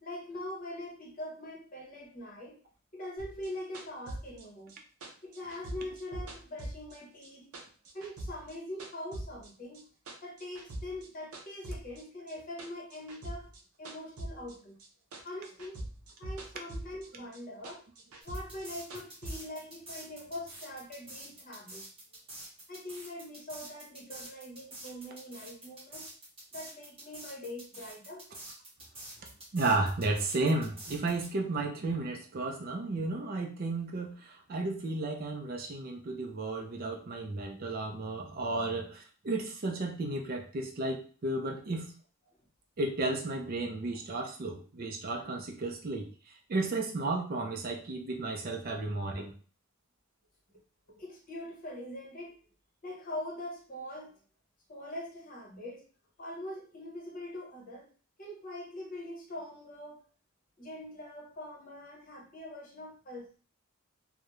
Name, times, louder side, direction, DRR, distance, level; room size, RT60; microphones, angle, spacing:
voice 1, 0.0-2.6 2.9-4.8 5.2-7.5 7.9-9.9 10.2-13.5 13.8-14.8 15.2-15.8 16.2-17.8 18.2-21.9 22.7-26.1 26.5-28.2 50.9-52.5 52.8-54.1 54.7-55.8 56.2-57.9 58.2-60.0 60.6-63.3, left 1 dB, 40° left, -2 dB, 0.7 m, -43 dB
sound 1, 3.2-7.3 7.5-9.5 9.7-11.1 11.3-14.9 15.1-17.1 17.3-19.3, right 1 dB, 85° right, 0.6 m, -43 dB
sound 2, 18.2-31.3, right 1 dB, 25° right, 0.9 m, -47 dB
voice 2, 29.5-41.9 42.8-49.3, right 2 dB, 40° right, 2 dB, 0.4 m, -33 dB
2.3 x 2.0 x 2.9 m, 0.41 s
head